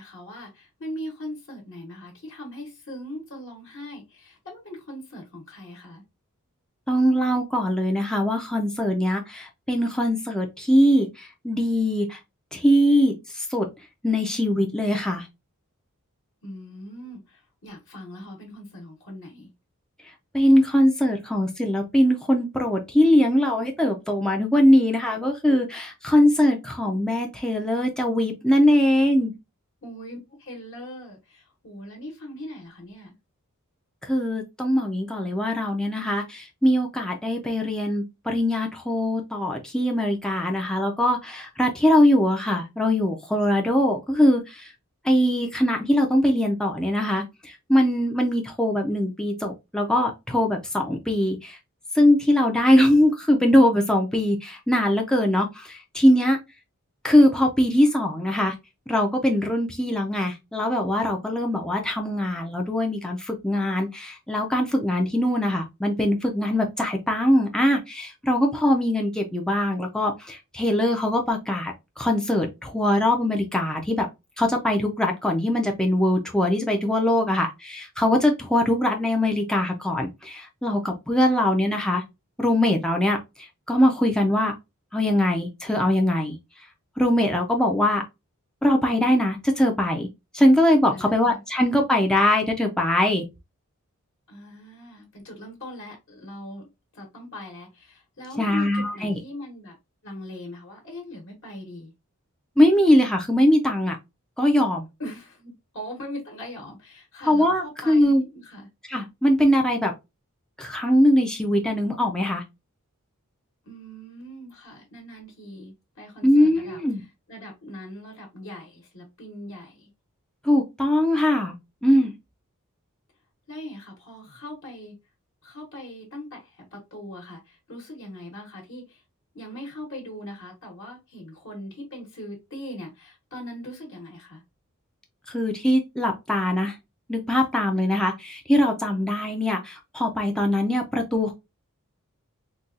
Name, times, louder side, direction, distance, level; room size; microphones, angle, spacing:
voice 1, 0.0-6.0 16.4-19.5 29.8-33.1 90.9-91.4 94.3-96.7 96.9-99.7 100.0-101.9 105.0-108.7 113.6-116.8 117.3-119.9 123.5-125.0 125.4-129.0 129.3-134.4, left 1 dB, 60° left, 1.1 m, -40 dB
voice 2, 6.9-12.2 12.5-13.7 14.0-15.3 20.3-29.3 34.0-44.7 45.0-51.6 51.9-56.4 57.0-58.5 58.9-74.1 74.4-82.0 82.4-84.5 84.9-86.4 87.0-88.0 88.6-90.1 90.3-93.2 98.4-99.2 102.6-104.0 104.4-104.9 107.3-108.2 108.9-109.9 110.6-112.4 116.2-117.0 120.4-121.5 121.8-122.1 135.3-136.8 137.1-141.3, left 1 dB, 5° left, 0.4 m, -22 dB
3.9 x 2.3 x 2.4 m
head